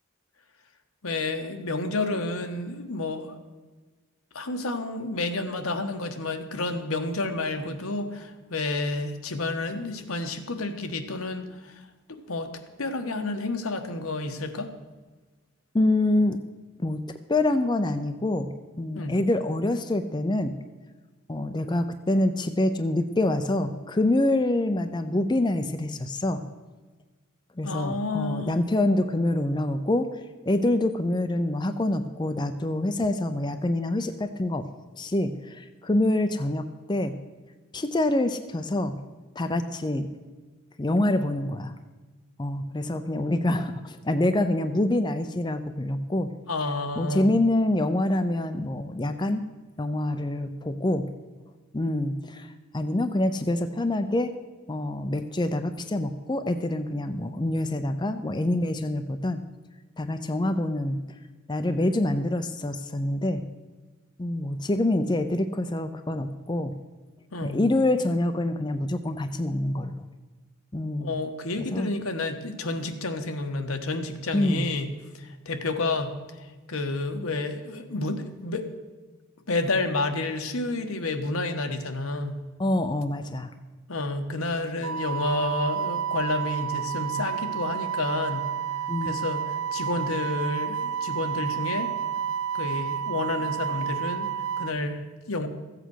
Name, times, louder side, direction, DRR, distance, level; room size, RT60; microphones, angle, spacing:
voice 1, 1.0-3.4 4.3-11.8 12.1-12.5 12.8-14.7 18.9-19.1 27.6-28.6 46.5-47.4 67.3-67.6 71.0-74.9 75.1-76.1 76.7-78.7 79.5-82.3 83.9-88.4 89.0-89.4 89.7-91.9 92.5-95.5, left 2 dB, 85° left, 6 dB, 1.2 m, -30 dB
voice 2, 15.7-16.4 16.8-17.0 17.3-20.6 21.3-26.4 27.6-30.1 30.5-34.7 35.0-37.2 37.7-39.0 39.4-40.1 40.8-41.7 42.4-46.3 47.0-49.4 49.8-51.1 51.7-54.4 54.7-59.4 60.0-61.0 61.5-63.4 64.2-66.7 67.4-70.0 70.7-71.2 71.6-71.9 74.3-74.7 82.6-83.5 88.9-89.2, left 1 dB, 20° left, 8 dB, 0.5 m, -26 dB
Wind instrument woodwind instrument, 84.8-94.7, right 8 dB, 75° right, 0.4 m, -30 dB
14.0 x 8.1 x 6.3 m, 1.3 s
head